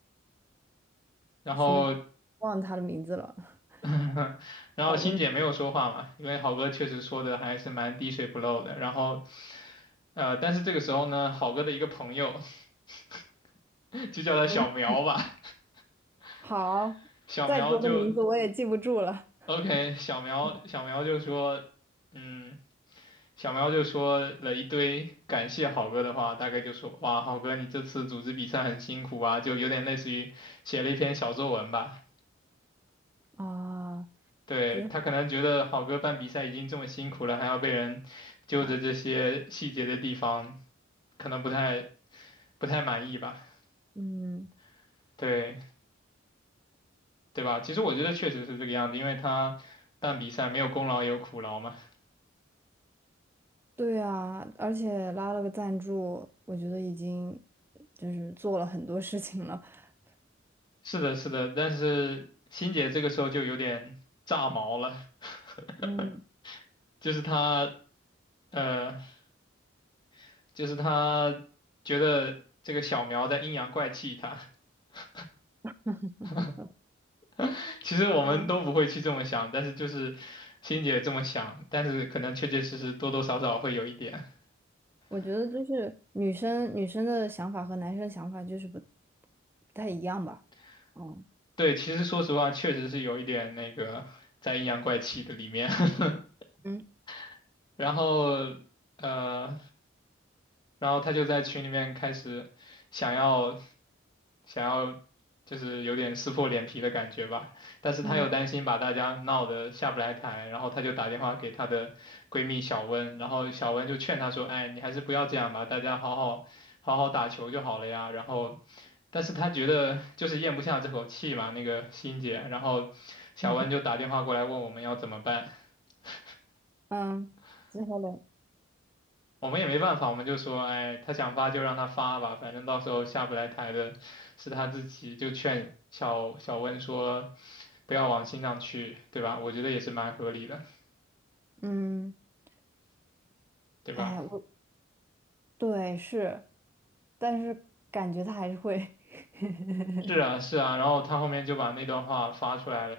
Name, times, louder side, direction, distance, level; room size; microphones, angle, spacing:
voice 1, 1.5-2.0 3.8-9.8 10.2-13.2 13.9-15.5 16.2-16.5 17.3-18.1 19.5-21.6 22.1-22.6 23.0-32.0 34.5-40.5 41.2-41.8 42.1-42.3 42.6-43.5 45.2-45.6 47.4-51.9 60.8-62.2 62.5-63.9 64.3-65.5 66.4-66.6 67.0-67.7 68.5-69.1 70.2-70.3 70.6-71.4 71.9-72.3 72.6-74.5 74.9-75.3 76.3-76.5 77.4-84.3 91.6-96.2 97.1-97.4 97.8-98.6 99.0-99.6 100.8-103.7 104.6-105.0 105.5-125.6 126.0-126.3 129.4-140.6 143.9-144.1 150.1-152.9, left 1 dB, 25° left, 1.7 m, -31 dB
voice 2, 2.4-3.8 4.9-5.2 14.5-15.0 16.4-17.0 17.5-19.5 33.4-34.1 34.7-35.1 38.6-38.7 44.0-44.5 53.8-57.4 58.0-59.9 65.8-66.2 75.6-76.7 78.2-78.5 85.1-88.8 89.8-90.4 91.0-91.3 96.6-96.9 108.0-108.3 123.4-123.7 126.9-127.3 127.7-128.2 141.6-142.1 143.9-144.4 145.6-146.4 147.2-147.6 147.9-150.2, right 1 dB, 10° right, 0.4 m, -33 dB
7.7 x 6.4 x 6.4 m
head